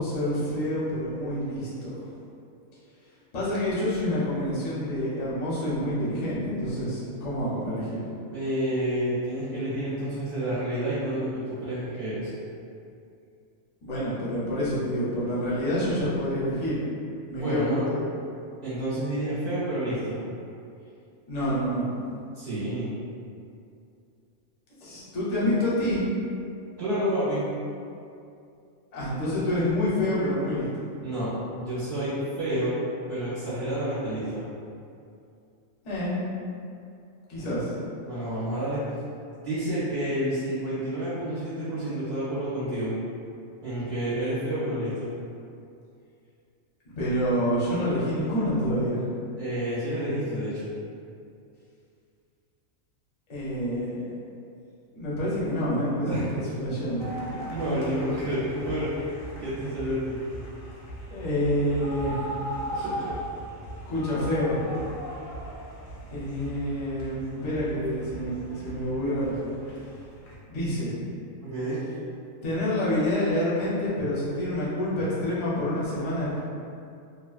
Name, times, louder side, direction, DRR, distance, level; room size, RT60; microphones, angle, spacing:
voice 1, 0.0-2.1 3.3-8.1 13.8-16.8 17.3-18.0 21.3-22.0 24.8-26.0 28.9-30.8 35.8-36.2 37.3-37.7 47.0-49.1 53.3-54.1 54.9-57.1 61.1-62.3 63.8-64.6 66.1-69.5 70.5-71.0 72.4-76.4, left 1 dB, 40° left, -9 dB, 0.6 m, -27 dB
voice 2, 8.3-12.3 17.3-17.8 18.6-20.2 22.3-22.9 26.8-27.5 31.0-31.3 31.6-32.7 33.1-34.4 38.1-38.8 39.4-42.9 43.6-45.1 49.4-50.7 56.0-56.3 57.3-60.2 62.7-63.2 71.4-71.8, right 1 dB, 60° right, -12 dB, 0.8 m, -29 dB
sound 1, 57.0-70.4, right 1 dB, 80° left, 1.0 m, -39 dB
2.8 x 2.1 x 2.3 m, 2.5 s
omnidirectional pair, 1.4 m